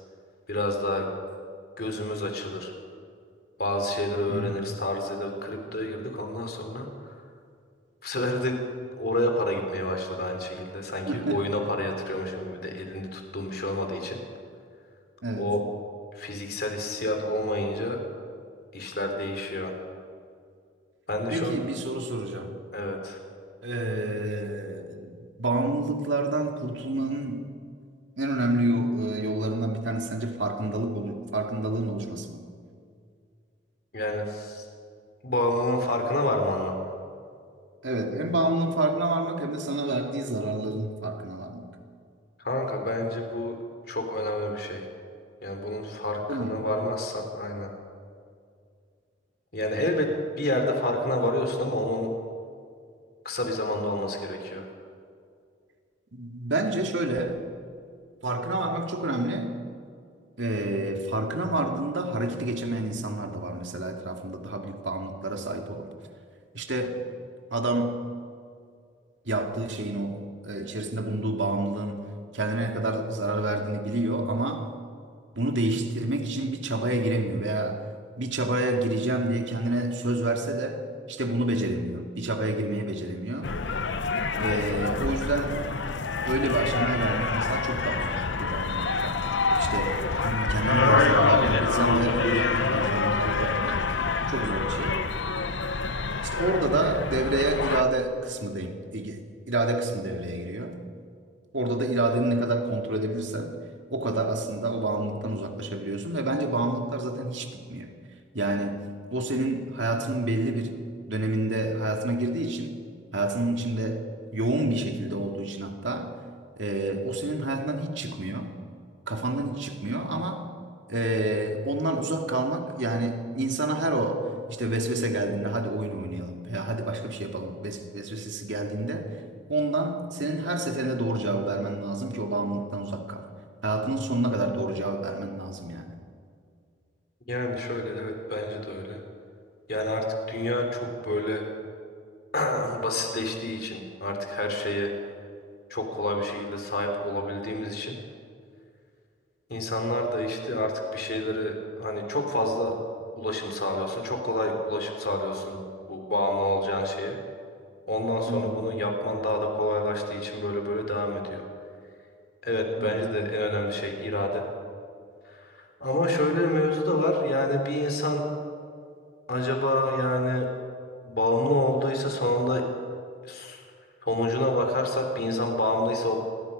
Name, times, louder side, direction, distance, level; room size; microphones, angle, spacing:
voice 1, 0.5-1.1 1.8-2.7 3.6-7.1 8.0-8.6 9.0-14.2 15.4-15.6 16.1-18.0 18.7-19.7 21.1-21.6 22.7-23.2 33.9-34.6 35.2-36.9 42.4-43.6 43.9-44.8 45.4-47.7 49.5-50.1 50.4-52.1 53.2-54.6 137.3-139.0 139.7-141.4 142.3-144.9 145.7-148.0 149.5-152.7 153.1-155.6 155.9-157.2 157.9-161.4 162.4-164.4 165.3-165.5 165.8-168.2 169.3-170.5 171.0-172.6 173.3-173.6 174.0-176.1, left 1 dB, 55° left, 3.3 m, -28 dB
voice 2, 11.1-11.7 15.2-15.5 21.3-22.5 23.6-27.5 28.2-32.4 37.8-41.7 46.3-46.6 56.1-57.4 58.2-59.6 60.4-65.9 66.5-67.1 67.5-68.1 69.3-72.0 72.3-74.7 75.4-77.8 78.2-83.5 84.4-85.6 86.2-89.2 89.6-93.8 94.3-95.0 96.2-100.8 101.5-103.6 103.9-108.0 108.3-112.8 113.1-116.1 116.6-118.6 119.1-120.5 120.9-129.2 129.5-133.3 133.6-135.9 158.3-158.7 162.8-163.0, right 2 dB, 90° right, 2.3 m, -28 dB
sound 1, 83.4-97.8, left 4 dB, 85° left, 0.9 m, -26 dB
27.0 x 21.0 x 5.5 m
head